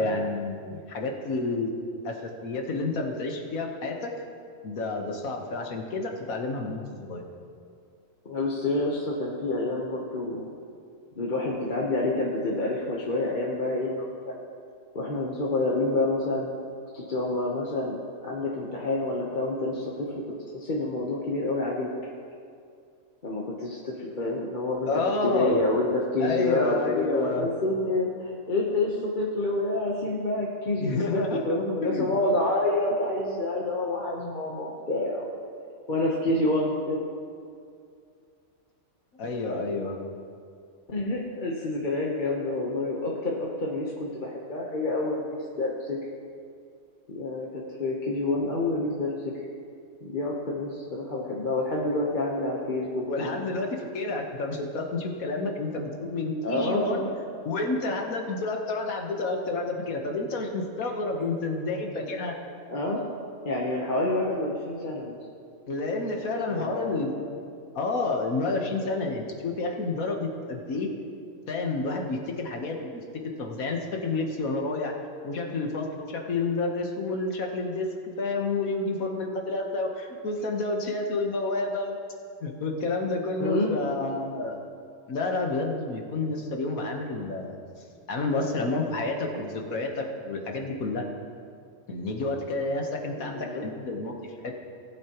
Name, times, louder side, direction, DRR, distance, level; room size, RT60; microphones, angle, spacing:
voice 1, 0.0-1.7 2.0-4.1 4.6-7.2 24.9-25.6 26.2-27.5 30.8-32.1 39.2-40.0 53.0-57.1 57.4-62.3 65.7-67.1 67.7-70.9 71.5-73.0 73.4-74.9 75.2-77.9 78.2-82.0 82.4-84.7 85.1-87.6 88.1-91.0 91.9-94.5, left 3 dB, 90° left, 2 dB, 1.7 m, -30 dB
voice 2, 8.2-10.5 11.1-14.3 14.9-16.5 16.9-17.9 18.2-20.1 20.5-21.9 23.2-35.3 35.9-37.1 40.9-46.0 47.1-49.2 50.0-53.4 56.4-57.1 62.7-63.0 63.4-65.2 66.5-67.1 83.4-83.8 93.1-93.7, left 2 dB, 40° left, -3 dB, 1.1 m, -28 dB
19.0 x 8.2 x 3.0 m, 2.3 s
omnidirectional pair, 1.4 m